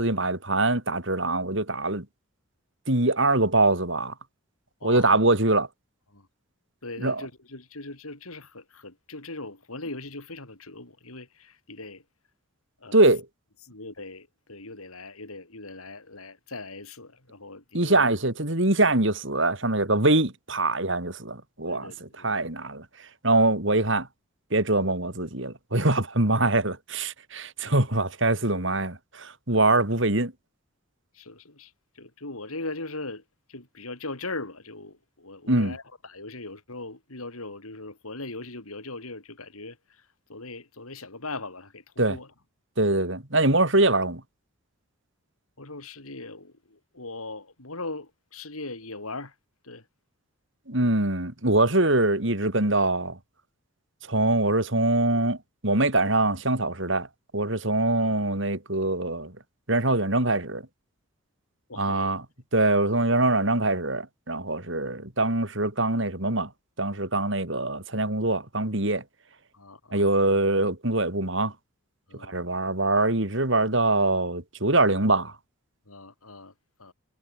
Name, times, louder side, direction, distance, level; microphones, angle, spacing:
voice 1, 0.0-2.1 2.9-4.1 4.8-5.7 7.0-7.3 12.9-13.3 17.7-22.9 23.2-24.1 24.5-30.3 35.5-35.8 42.0-42.2 42.8-44.2 50.7-53.2 54.1-55.4 55.6-57.1 57.3-59.3 59.7-60.6 61.8-62.2 62.5-66.5 66.8-69.0 69.9-71.5 72.2-75.4, right 2 dB, 60° right, 3.9 m, -23 dB
voice 2, 4.8-5.2 6.1-6.3 6.8-12.0 12.8-13.0 13.6-18.0 21.7-22.3 31.1-33.2 33.5-42.3 42.9-43.0 45.6-49.3 49.6-49.9 58.0-58.2 61.7-62.2 69.5-70.0 72.1-72.3 75.9-76.5 76.8-76.9, left 2 dB, 85° left, 4.8 m, -40 dB
head